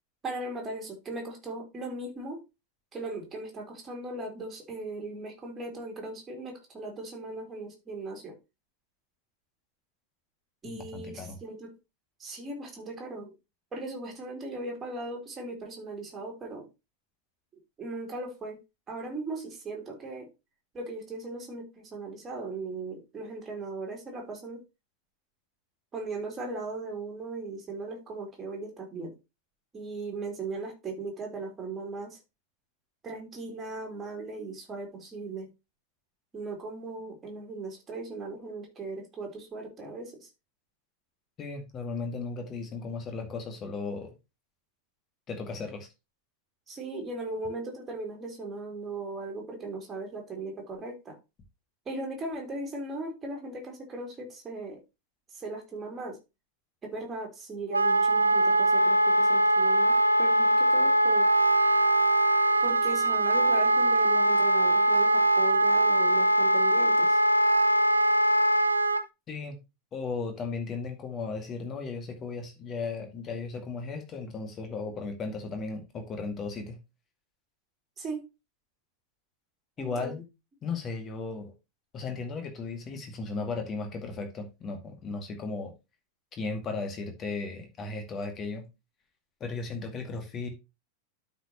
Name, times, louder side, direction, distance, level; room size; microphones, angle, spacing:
voice 1, 0.2-2.4 2.9-8.4 10.6-11.7 12.2-13.3 13.7-16.7 17.8-18.6 18.9-20.3 20.7-24.6 25.9-29.1 29.7-32.2 33.0-35.5 36.3-40.3 46.7-51.2 51.8-54.8 55.3-56.2 56.8-61.3 62.6-67.2 78.0-78.2 79.8-80.1, right 2 dB, 20° right, 3.1 m, -38 dB
voice 2, 10.6-11.4 41.4-44.1 45.3-45.9 69.3-69.6 69.9-76.8 79.8-80.2 80.6-81.5 81.9-85.7 86.4-88.7 89.4-90.5, left 4 dB, 25° left, 2.2 m, -36 dB
Wind instrument woodwind instrument, 57.7-69.0, right 1 dB, 80° right, 0.6 m, -22 dB
12.5 x 4.7 x 3.0 m
figure-of-eight pair, 90°, 0 cm